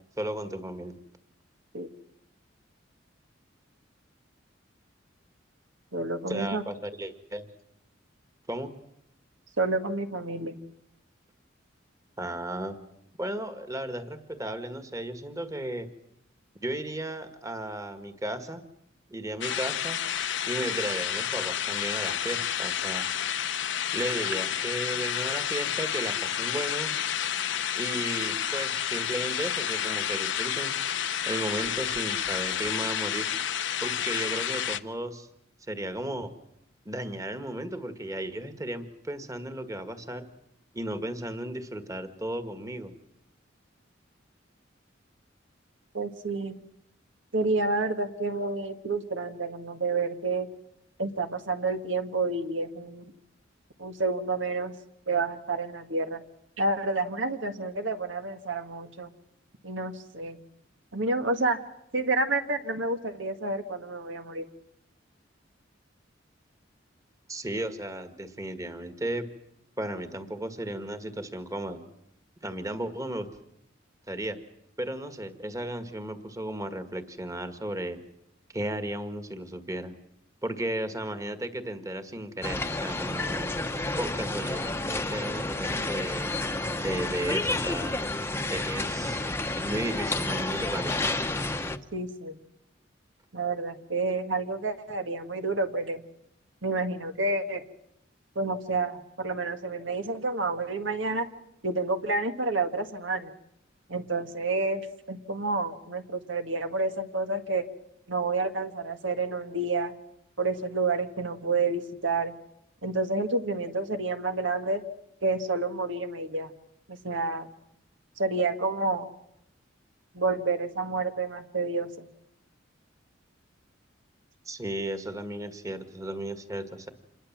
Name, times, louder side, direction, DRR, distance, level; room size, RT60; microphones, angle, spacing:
voice 1, 0.2-1.0 6.3-7.4 8.5-8.7 12.2-12.8 13.2-15.9 16.5-18.6 19.1-20.0 20.5-23.1 23.9-26.9 27.8-30.7 31.3-33.3 33.8-35.3 35.7-36.3 36.8-40.3 40.7-42.9 67.3-69.2 69.8-71.8 72.4-73.3 74.1-74.4 74.8-78.0 78.5-79.9 80.4-83.5 84.0-86.3 86.8-87.9 88.5-89.2 89.5-91.0 124.4-126.9, right 1 dB, 15° right, 8 dB, 1.8 m, -34 dB
voice 2, 5.9-6.6 9.6-10.6 45.9-46.6 47.3-50.5 51.0-53.1 53.8-54.7 55.1-56.2 56.6-59.1 59.6-60.4 60.9-61.6 61.9-64.5 91.9-92.4 93.3-96.0 96.6-97.6 98.3-101.3 101.6-103.3 103.9-107.7 108.1-109.9 110.4-112.3 112.8-114.8 115.2-116.5 116.9-117.5 118.2-119.1 120.1-122.1, right 3 dB, 75° right, 7 dB, 1.8 m, -29 dB
sound 1, 19.4-34.8, left 9 dB, 65° left, 1.0 m, -30 dB
sound 2, 82.4-91.8, left 2 dB, 15° left, 1.1 m, -30 dB
27.5 x 21.5 x 7.4 m, 0.79 s
head